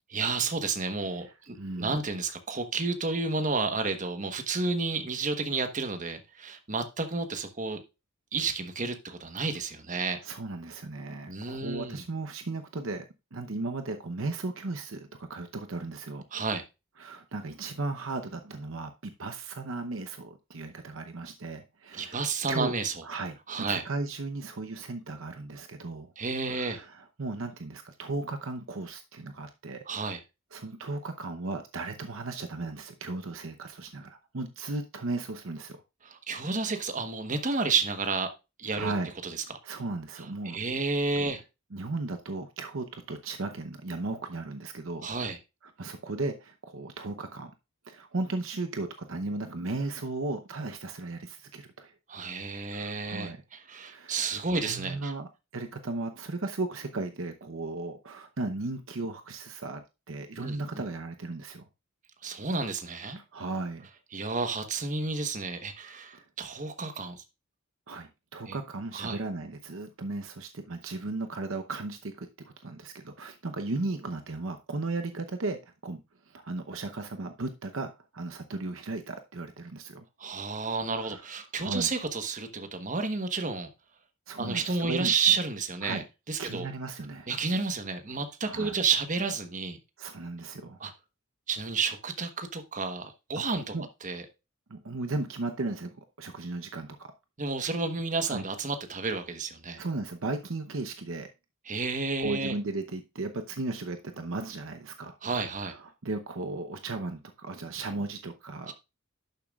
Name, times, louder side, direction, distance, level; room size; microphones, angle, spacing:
voice 1, 0.1-7.8 8.3-10.2 11.3-12.0 16.3-16.6 21.9-22.9 23.5-23.8 26.2-26.8 29.9-30.2 36.0-38.3 38.6-38.9 39.2-39.4 40.5-41.4 45.0-45.4 52.1-55.1 60.4-60.6 62.2-63.2 64.1-67.2 68.5-68.6 68.9-69.2 80.2-83.7 84.4-86.7 87.3-89.8 90.8-90.9 91.5-93.7 94.0-94.2 97.4-99.8 101.7-102.5 105.2-105.7 108.7-108.8, right 4 dB, 35° right, 1.1 m, -31 dB
voice 2, 1.6-2.0 10.0-13.0 13.3-16.2 17.0-22.7 23.0-26.1 26.5-29.8 30.5-35.8 38.7-39.1 39.6-40.6 41.7-45.1 45.8-47.5 47.9-51.9 52.7-53.4 53.8-54.2 54.6-61.6 63.2-63.9 66.1-66.2 67.9-72.3 72.6-80.0 80.9-81.2 81.6-81.9 84.3-85.2 85.8-86.0 86.4-87.3 88.4-88.8 90.0-90.8 93.4-93.5 93.7-93.9 94.7-97.1 98.3-98.4 99.8-101.3 102.2-105.2 105.7-108.7, right 2 dB, 65° right, 0.8 m, -36 dB
11.5 x 7.1 x 2.4 m
head